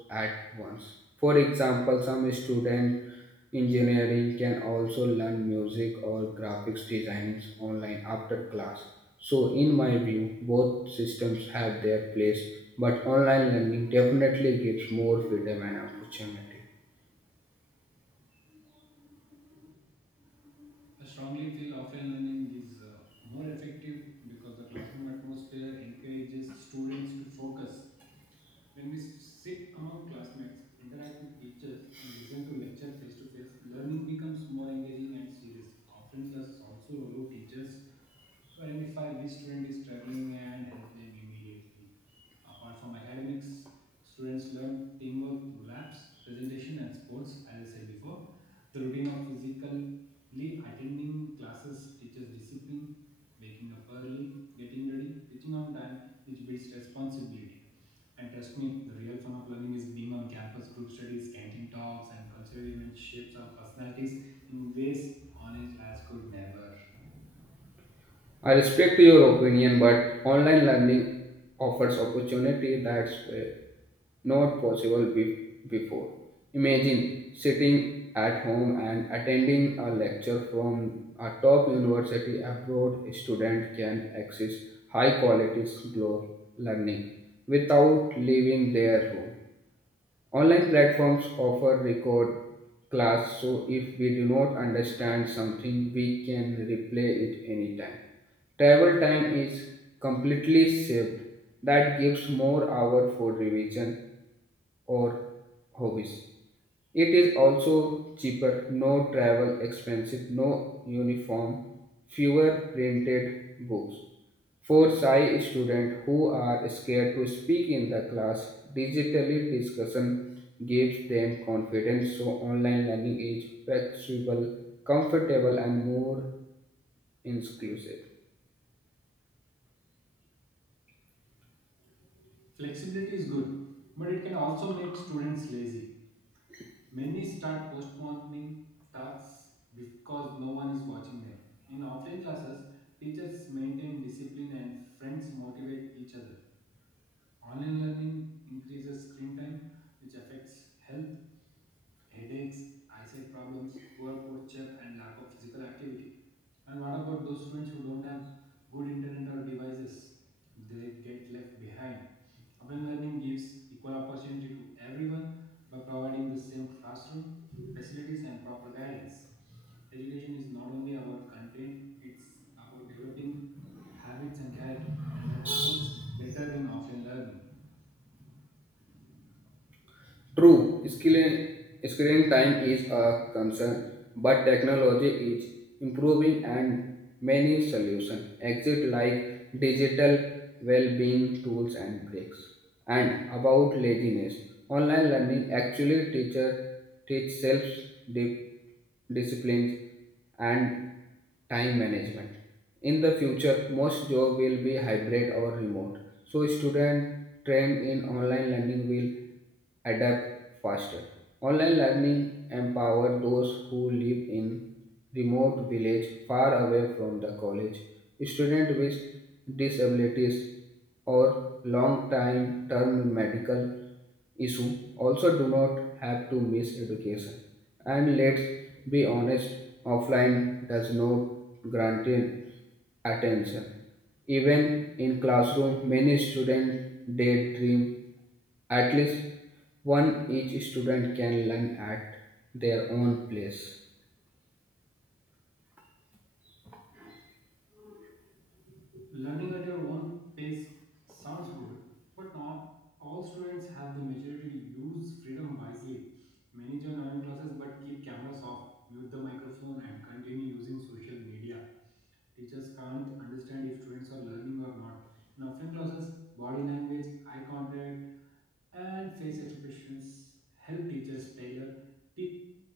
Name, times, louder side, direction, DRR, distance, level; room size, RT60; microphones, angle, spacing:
voice 1, 0.1-0.9 1.2-3.0 3.5-8.8 9.2-12.4 12.8-16.6 20.6-20.7 24.7-24.8 68.4-71.1 71.6-73.5 74.2-75.3 75.6-76.1 76.5-77.1 77.3-77.9 78.1-84.6 84.9-86.2 86.6-87.0 87.5-89.3 90.3-92.3 92.9-97.9 98.6-99.6 100.0-101.1 101.6-103.9 104.9-105.1 105.7-106.2 106.9-110.6 110.9-111.6 112.1-113.3 113.6-113.8 114.7-120.2 120.6-124.5 124.9-126.2 127.2-128.0 174.9-175.9 180.4-181.4 181.8-183.8 184.2-185.4 185.8-186.8 187.2-189.2 189.5-190.2 190.6-192.4 192.9-194.4 194.7-196.6 197.1-197.8 198.1-198.3 199.1-199.7 200.4-200.8 201.5-202.3 202.8-205.9 206.3-207.1 207.5-209.1 209.8-210.2 210.6-211.0 211.4-214.6 215.1-217.7 218.2-219.0 219.5-220.4 221.1-221.4 221.6-223.7 224.4-227.3 227.9-228.5 228.9-229.5 229.8-231.2 231.6-232.3 233.0-233.7 234.3-236.8 237.1-237.9 238.7-239.2 239.8-242.0 242.5-243.7 247.0-247.1, equal, 10° right, -1 dB, 0.5 m, -26 dB
voice 2, 21.0-27.8 28.7-37.8 38.5-41.8 42.4-43.6 44.0-48.2 48.5-49.9 50.3-52.9 53.4-56.0 56.3-57.5 58.2-65.1 65.3-66.9 132.1-133.5 134.0-135.9 136.9-138.6 138.9-141.4 141.7-142.7 143.0-146.4 147.4-149.7 150.0-151.2 152.1-152.6 152.9-156.1 156.7-158.2 158.7-160.1 160.6-162.0 162.3-169.2 169.9-172.1 172.6-173.4 174.0-177.4 248.9-250.7 251.1-251.8 252.2-252.7 253.0-256.1 256.5-261.6 262.4-265.0 265.4-268.0 268.7-270.3 270.6-271.7 272.2-272.3, equal, 80° right, -2 dB, 1.8 m, -40 dB
6.6 x 3.8 x 4.3 m, 0.92 s
head